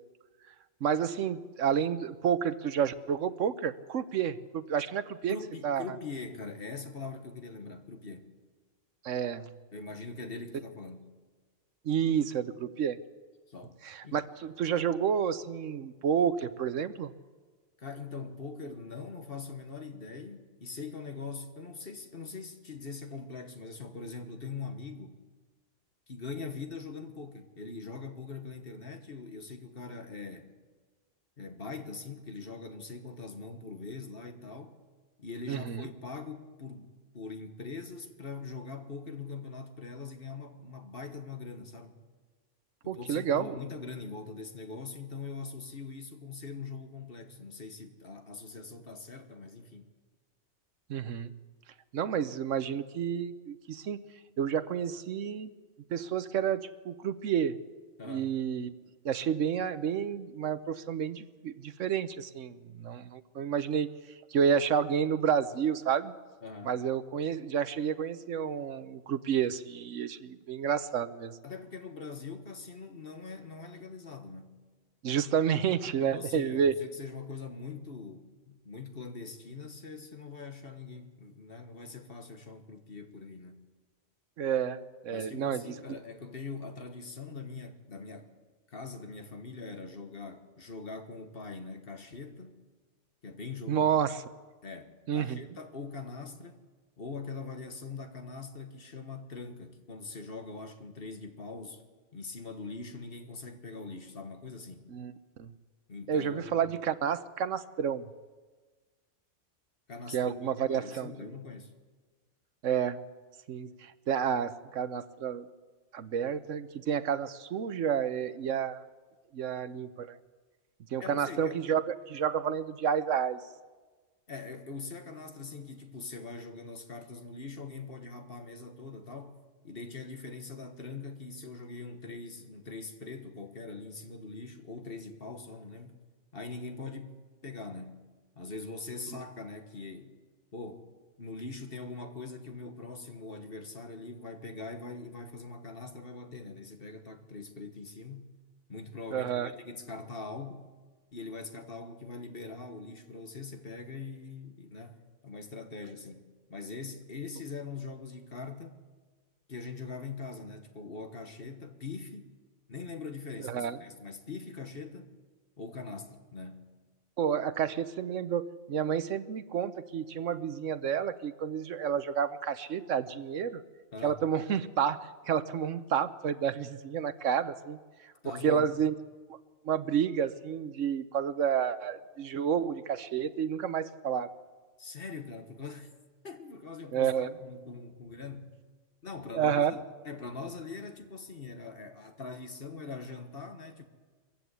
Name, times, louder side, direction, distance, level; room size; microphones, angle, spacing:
voice 1, 0.8-5.4 5.6-5.8 9.0-9.5 11.8-13.0 13.8-17.1 35.5-35.9 42.9-43.6 50.9-51.3 51.9-54.0 54.4-55.5 55.9-57.6 58.0-58.7 59.0-63.9 64.3-66.1 66.6-71.4 75.0-76.8 84.4-85.7 93.7-94.2 95.1-95.4 104.9-105.1 105.4-105.5 106.1-108.0 110.1-111.1 112.6-113.0 113.5-115.5 115.9-118.8 119.3-120.2 120.9-123.4 139.1-139.2 149.1-149.5 163.4-163.8 167.2-173.6 174.0-177.8 178.2-178.9 179.3-179.4 179.6-184.3 186.9-187.3 189.3-189.7, right 8 dB, 80° right, 1.2 m, -30 dB
voice 2, 5.3-8.3 9.7-11.1 13.5-13.8 14.0-14.2 17.8-25.2 26.1-30.5 31.4-34.8 35.2-36.9 37.1-41.9 42.8-49.9 58.0-58.3 66.4-66.7 71.4-74.6 76.0-83.6 85.1-88.3 88.7-92.6 93.2-93.8 94.6-96.6 97.0-101.8 102.1-104.8 105.9-106.7 109.9-110.3 110.6-111.7 121.0-121.6 124.3-129.3 129.6-136.0 136.3-138.0 138.3-140.2 140.5-140.9 141.2-148.3 148.7-150.7 151.1-158.8 159.5-162.3 162.7-165.1 165.6-166.6 173.9-174.2 178.2-178.7 184.8-185.9 186.2-188.5 189.0-193.8, left 4 dB, 50° left, 1.7 m, -42 dB
22.5 x 15.0 x 8.3 m
omnidirectional pair, 1.3 m